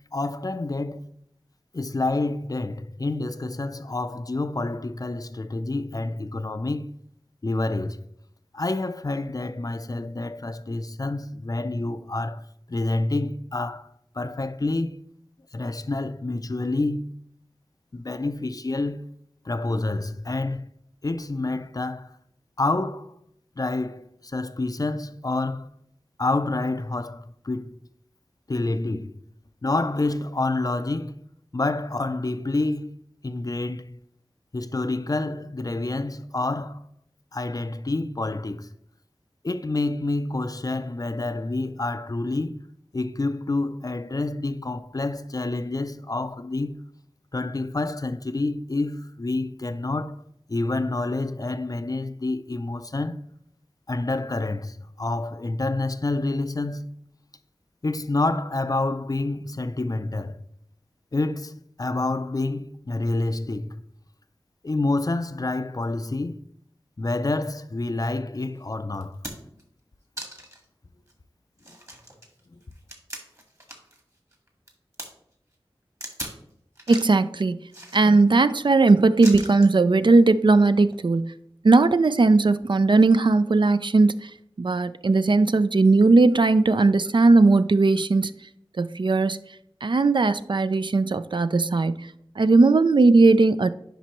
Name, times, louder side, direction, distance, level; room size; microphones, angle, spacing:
voice 1, 0.1-1.1 1.7-6.9 7.4-8.0 8.5-12.4 12.7-13.9 14.1-15.0 15.5-17.2 17.9-19.1 19.4-20.7 21.0-22.2 22.6-23.1 23.6-25.7 26.2-27.8 28.5-29.1 29.6-31.1 31.5-32.9 33.2-34.0 34.5-36.8 37.3-38.7 39.4-42.6 42.9-46.8 47.3-50.2 50.5-53.2 53.9-56.9 57.8-60.4 61.1-63.8 64.6-66.4 67.0-69.2 72.5-72.6, left 2 dB, 40° left, 0.4 m, -28 dB
sound 1, 68.4-68.5 68.9-69.6 70.2-70.6 71.1-71.2 71.6-74.0 74.3-75.1 76.0-76.4 76.8-77.2 77.7-78.4 79.2-79.8 80.8-81.0, right 1 dB, 35° right, 1.8 m, -39 dB
voice 2, 76.9-77.6 77.9-81.3 81.6-84.3 84.6-88.3 88.8-89.4 89.8-92.1 92.4-93.7, right 3 dB, 55° right, 0.4 m, -18 dB
10.0 x 5.2 x 3.0 m
wide cardioid pair, 55°, 10 cm